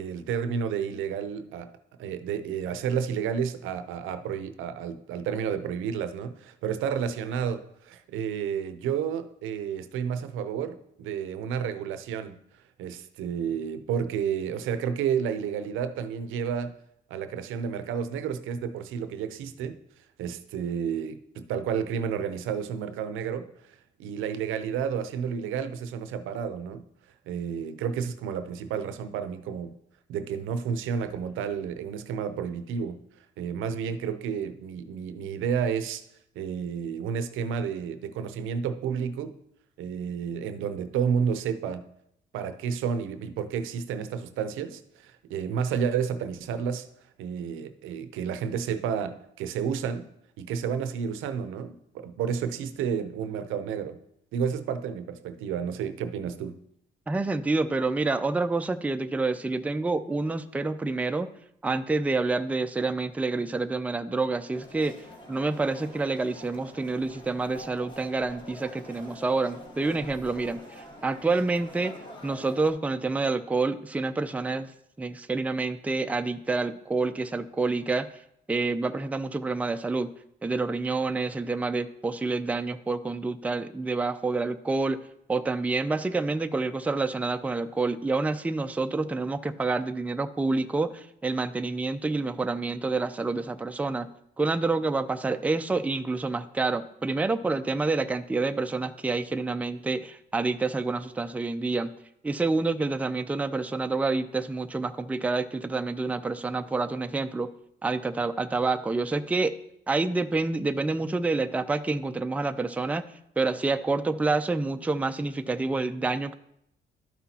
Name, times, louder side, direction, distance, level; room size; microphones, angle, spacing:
voice 1, 0.0-1.7 2.0-12.4 12.8-16.8 17.1-19.8 20.2-26.8 27.3-29.7 30.1-33.0 33.4-36.0 36.4-39.4 39.8-41.8 42.3-46.9 47.2-50.1 50.4-54.0 54.3-56.5, right 7 dB, 85° right, 0.6 m, -31 dB
voice 2, 57.1-61.3 61.6-64.9 65.3-74.7 75.0-78.1 78.5-80.1 80.4-85.0 85.3-94.1 94.4-101.9 102.2-107.5 107.8-109.6 109.9-116.3, right 3 dB, 5° right, 0.4 m, -28 dB
sound 1, 64.5-72.7, left 1 dB, 25° left, 1.5 m, -46 dB
12.0 x 5.9 x 2.8 m
cardioid pair, 90°, 20 cm